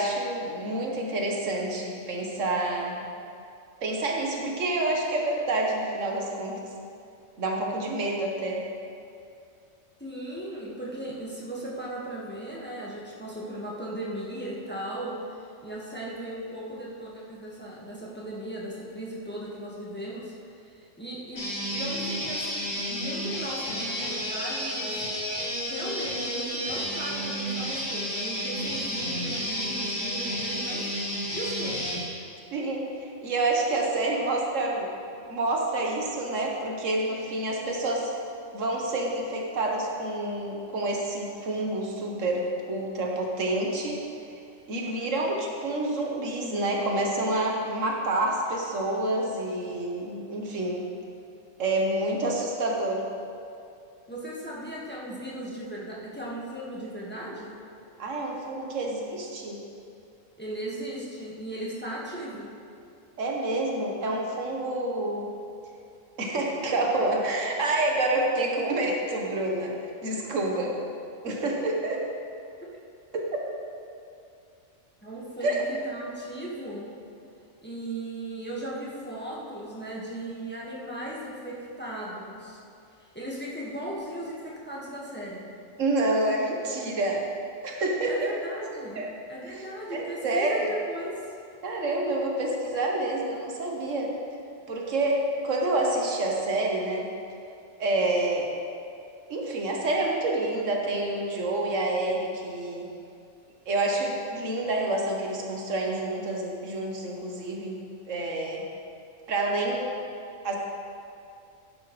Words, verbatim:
acho muito interessante pensar, pensar nisso, porque eu acho que é verdade, no final das contas. Dá um pouco de medo até. Sim, porque se você parar pra ver, né, a gente passou por uma pandemia e tal, e a série veio um pouco depois dessa, dessa pandemia, dessa crise toda que nós vivemos, e, e, e eu me senti assim, muito próxima da realidade, mas realmente a gente não sabe como estão as coisas, a gente tem sentido que a gente vive, vive, vive, mas e os filmes? Sim, e eu acho que a série mostra, mostra isso, né? Porque no fim as pessoas vão sendo infectadas com, com esse fungo super ultra potente e viram tipo uns zumbis, né? Começam a matar as pessoas e, enfim, é muito assustador. Você sabia que é um vírus de verdade, que é um fungo de verdade? Ah, é um fungo que existe? Ele existe e ele está ativo. É mesmo, é um fungo. Calma. Ai, agora eu fiquei com medo, Bruna. Desculpa. É um fungo que está ativo e eu já vi fotos, né, de animais infectados. Eles ficam igualzinhos os infectados da série. Não, é mentira. É verdade, é verdade. É Pesquisa sério? depois. Caramba, eu vou pesquisar mesmo, não sabia. Porque quando eu assisti a série, né? é, Enfim, a série é muito linda, tem o Joe e a Eric. Eu acho linda a relação que eles constroem juntas, juntos, inclusive. É... Para além.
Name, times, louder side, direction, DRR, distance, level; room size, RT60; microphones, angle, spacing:
voice 1, 0.0-3.1 3.8-6.6 7.4-8.6 32.5-34.9 35.3-38.1 38.5-44.0 44.7-50.8 51.6-53.0 58.0-59.6 63.2-65.3 66.2-69.8 70.0-70.7 71.2-72.0 73.1-73.2 75.4-75.6 85.8-87.2 87.6-88.3 89.0-89.1 89.5-89.6 89.9-90.7 91.6-94.1 94.7-97.1 97.8-98.5 99.3-102.9 103.7-108.6 109.3-109.9 110.4-110.6, right 2 dB, 80° right, 0 dB, 1.5 m, -28 dB
voice 2, 10.0-25.1 25.7-30.9 31.3-32.0 54.1-57.6 60.4-62.6 70.2-70.3 72.7-72.8 75.0-76.9 77.6-82.6 83.0-85.5 88.1-91.2, right 1 dB, 10° left, -5 dB, 1.5 m, -37 dB
sound 1, 21.4-32.0, equal, 40° left, 1.9 m, -31 dB
11.0 x 11.0 x 3.2 m, 2.5 s
omnidirectional pair, 1.3 m